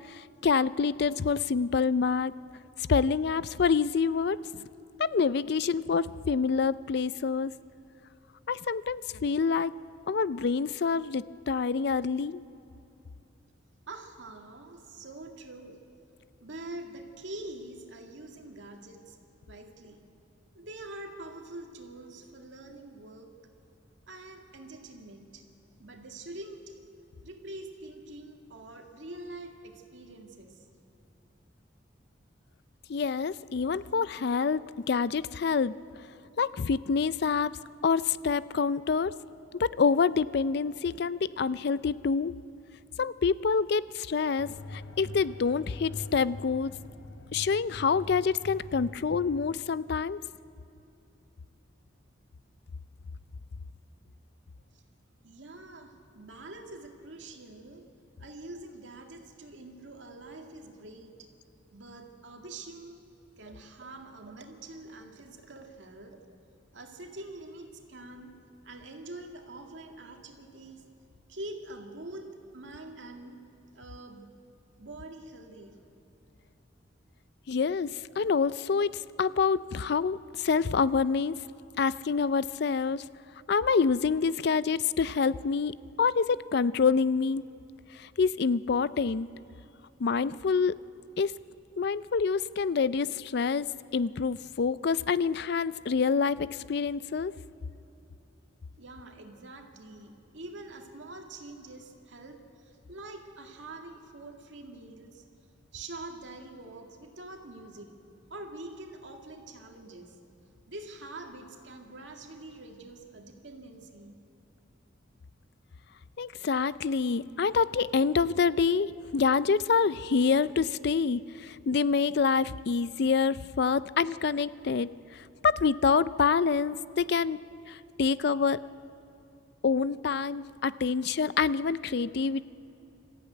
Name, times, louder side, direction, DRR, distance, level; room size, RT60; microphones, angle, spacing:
voice 1, 0.1-2.3 2.9-4.4 5.0-7.5 8.5-9.8 10.1-12.4 32.9-34.6 34.9-35.7 36.4-37.6 37.8-39.1 39.6-42.3 43.0-46.7 47.3-50.2 77.5-81.4 81.8-83.0 83.5-87.4 88.0-89.3 90.0-90.8 91.2-91.3 91.8-93.7 93.9-97.3 116.2-127.4 127.7-128.6 129.6-132.4, left 5 dB, 55° left, 17 dB, 0.4 m, -27 dB
voice 2, 13.9-15.8 16.4-19.2 19.5-20.1 20.6-23.4 24.1-25.5 25.8-26.8 27.2-30.7 54.7-54.8 55.2-57.9 58.2-61.3 61.7-63.1 63.4-66.2 66.7-68.3 68.6-70.8 71.3-73.4 73.7-74.3 74.8-75.8 98.8-105.2 105.7-108.0 108.3-110.2 110.7-114.2, right 2 dB, 75° right, 3 dB, 2.1 m, -45 dB
sound 1, 44.4-49.5, left 2 dB, 75° left, 1.3 m, -43 dB
25.5 x 14.5 x 9.1 m, 2.7 s
head